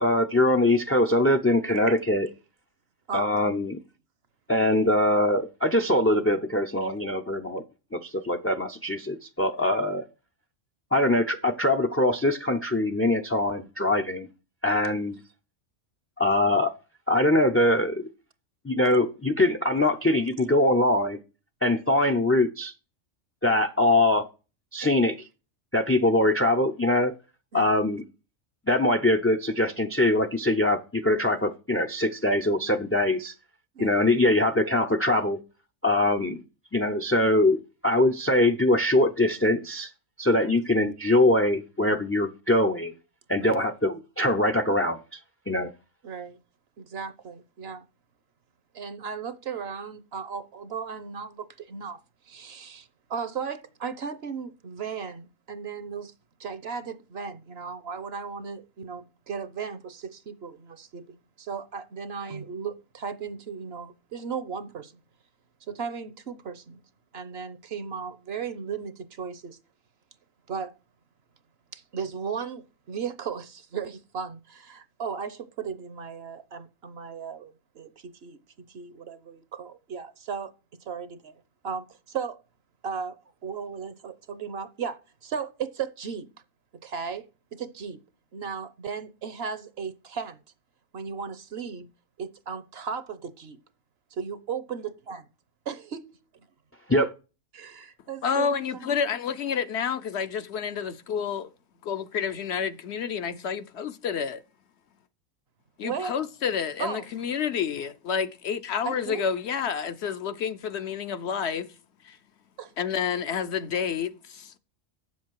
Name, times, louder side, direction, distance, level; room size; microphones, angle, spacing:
voice 1, 0.0-2.3 3.1-3.8 4.5-7.6 7.9-10.0 10.9-14.3 14.6-15.1 16.2-16.7 17.1-18.1 18.6-21.2 21.6-22.7 23.4-24.3 24.7-25.3 25.7-27.1 27.5-28.0 28.7-33.3 33.8-35.4 35.8-36.4 36.7-37.6 37.8-39.9 40.2-42.9 43.3-45.2 45.5-45.7 96.9-97.1, left 1 dB, 20° left, 0.3 m, -23 dB
voice 2, 1.7-2.0 3.1-3.3 6.8-6.9 14.7-14.9 20.4-20.5 27.5-27.7 33.7-34.0 40.4-40.5 43.4-43.7 46.0-46.4 46.8-47.9 48.7-52.0 52.2-56.1 56.4-64.9 65.7-66.8 67.1-69.6 70.5-70.7 71.7-80.5 80.8-82.4 82.8-86.3 86.8-88.0 88.3-90.4 90.9-91.9 92.2-93.6 94.1-95.3 95.7-96.0 97.5-98.9 105.8-106.2 106.8-107.1 108.8-109.2 112.6-112.7, right 6 dB, 60° right, 0.9 m, -36 dB
voice 3, 98.2-101.5 101.8-104.4 105.8-111.7 112.0-112.2 112.8-114.6, left 7 dB, 65° left, 0.9 m, -29 dB
8.1 x 7.3 x 4.6 m
omnidirectional pair, 1.3 m